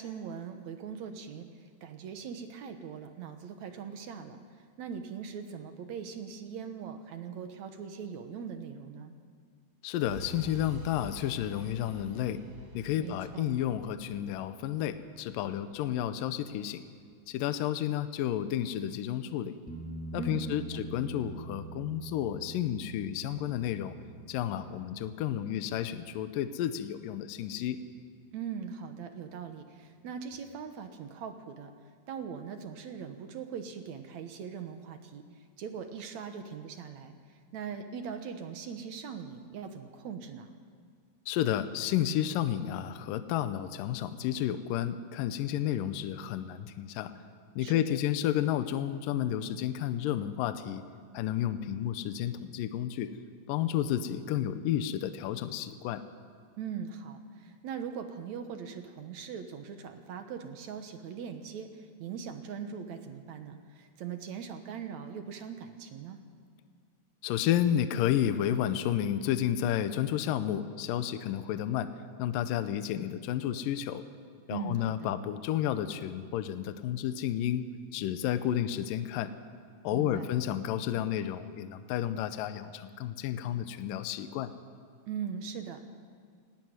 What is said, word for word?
新闻，回工作群，感觉信息太多了，脑子都快装不下了。那你平时怎么不被信息淹没，还能够挑出一些有用的内容呢？是的，信息量大确实容易让人累。你可以把没错。应用和群聊分类，只保留重要消息提醒，其他消息呢就定时的集中处理。那平时只关注和工作、兴趣相关的内容，这样啊，我们就更容易筛选出对自己有用的信息。嗯，好的，有道理。那这些方法挺靠谱的，但我呢总是忍不住会去点开一些热门话题，结果一刷就停不下来。那遇到这种信息上瘾，要怎么控制呢？是的，信息上瘾啊，和大脑奖赏机制有关。看新鲜内容时很难停下。你可以提是，前设个闹钟，专门留时间看热门话题，还能用屏幕时间统计工具，帮助自己更有意识地调整习惯。嗯，好。那如果朋友或者是同事总是转发各种消息和链接，影响专注，该怎么办呢？怎么减少干扰又不伤感情呢？首先，你可以委婉说明最近在专注项目，消息可能回得慢，让大家理解你的专注需求。然后嗯，好呢，的，把不重要的群或人的通知静音，只在固定时间看。偶尔明白。分享高质量内容，也能带动大家养成更健康的群聊习惯。嗯，是的。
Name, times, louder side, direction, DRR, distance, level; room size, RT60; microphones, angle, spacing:
voice 1, 0.0-1.5 1.8-4.4 4.8-9.1 13.0-13.5 20.2-20.7 28.3-31.7 32.1-35.2 35.6-37.1 37.5-40.5 47.6-48.0 56.6-61.7 62.0-66.2 74.5-75.1 79.9-80.3 85.1-85.9, right 7 dB, 65° right, 7 dB, 2.0 m, -41 dB
voice 2, 9.8-12.4 12.7-16.8 17.3-19.6 20.1-24.0 24.3-27.8 41.3-47.1 47.6-50.8 51.1-53.1 53.5-56.0 67.2-71.9 72.2-74.0 74.5-77.7 77.9-79.3 79.8-84.5, left 11 dB, 75° left, 11 dB, 2.3 m, -31 dB
sound 1, 10.0-17.9, right 1 dB, 45° right, 2.6 m, -48 dB
sound 2, 19.7-27.3 30.3-30.4, right 3 dB, ahead, 2.9 m, -45 dB
19.0 x 17.0 x 9.5 m, 2.1 s
omnidirectional pair, 4.3 m